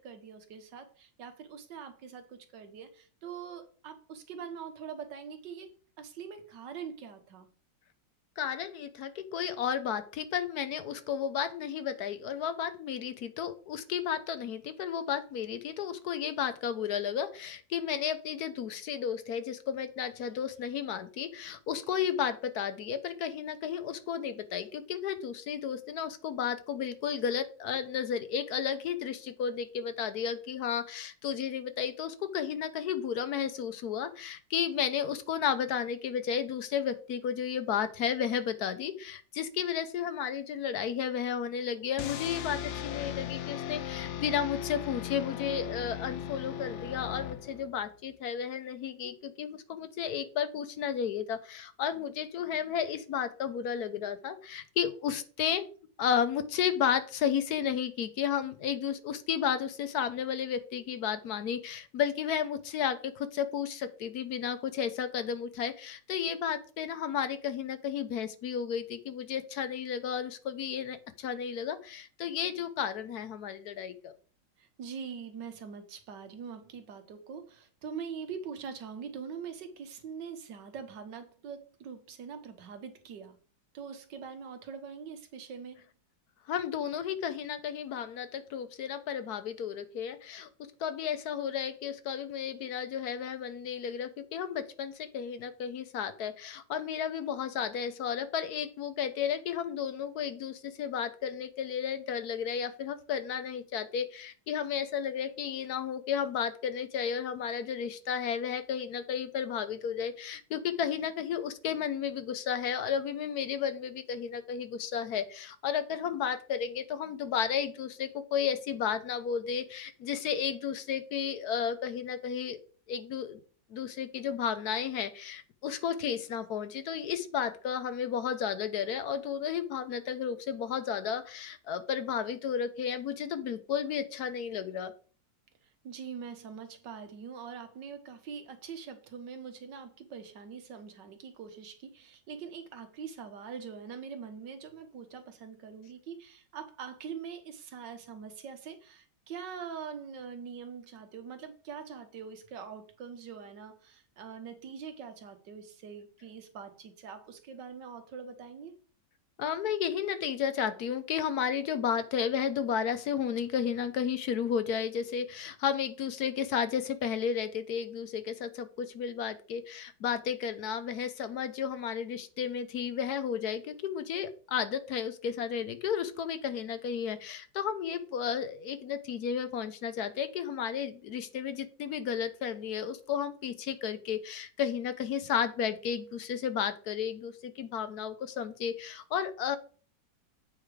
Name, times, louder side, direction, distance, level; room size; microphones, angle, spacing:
voice 1, 0.0-7.5 74.6-83.4 83.7-85.9 135.6-158.8, right 6 dB, 85° right, 1.8 m, -43 dB
voice 2, 8.4-55.6 56.0-74.1 86.5-122.6 122.9-123.4 123.7-134.9 159.4-189.6, left 8 dB, 70° left, 1.2 m, -33 dB
sound 1, 42.0-47.8, left 10 dB, 85° left, 0.6 m, -38 dB
8.1 x 4.9 x 4.8 m
omnidirectional pair, 1.9 m